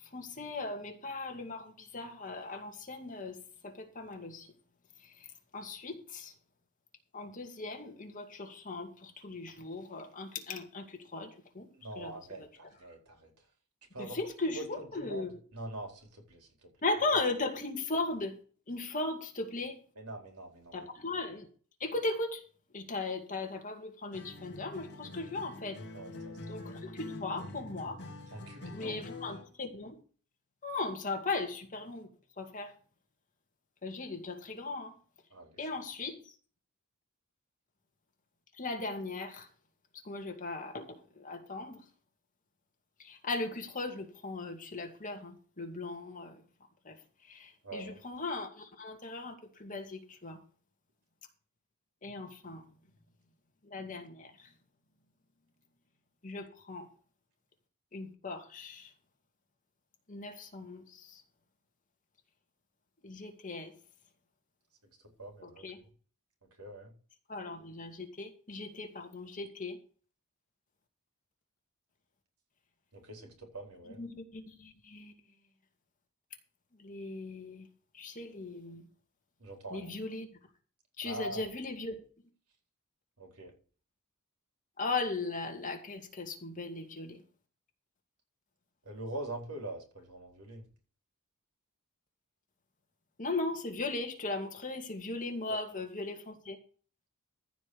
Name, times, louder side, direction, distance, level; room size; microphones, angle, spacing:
voice 1, 0.0-4.5 5.0-6.3 7.1-11.7 11.9-12.5 14.0-15.3 16.8-18.4 18.7-19.8 20.7-21.5 21.8-22.4 22.7-25.8 26.5-28.0 28.7-29.9 30.6-32.1 32.4-32.7 33.8-34.9 35.6-36.4 38.5-39.5 39.9-41.8 43.0-46.4 46.8-50.4 52.0-52.6 53.6-54.5 56.2-56.9 57.9-58.9 60.1-61.2 63.0-63.7 65.4-65.8 67.3-69.8 74.0-75.1 76.8-77.7 77.9-78.8 79.7-80.3 81.0-82.0 84.8-87.2 93.2-96.6, left 3 dB, 35° left, 2.3 m, -38 dB
voice 2, 11.7-13.4 13.9-16.7 20.0-20.9 25.9-26.4 28.3-29.0 35.3-35.7 47.6-48.0 65.2-65.7 66.4-66.9 72.9-74.0 79.4-79.9 81.0-81.5 83.2-83.5 88.8-90.6 95.5-95.6, right 1 dB, 85° right, 4.2 m, -44 dB
Acoustic guitar, 24.1-29.5, left 2 dB, 50° left, 2.2 m, -45 dB
14.5 x 5.1 x 7.1 m
head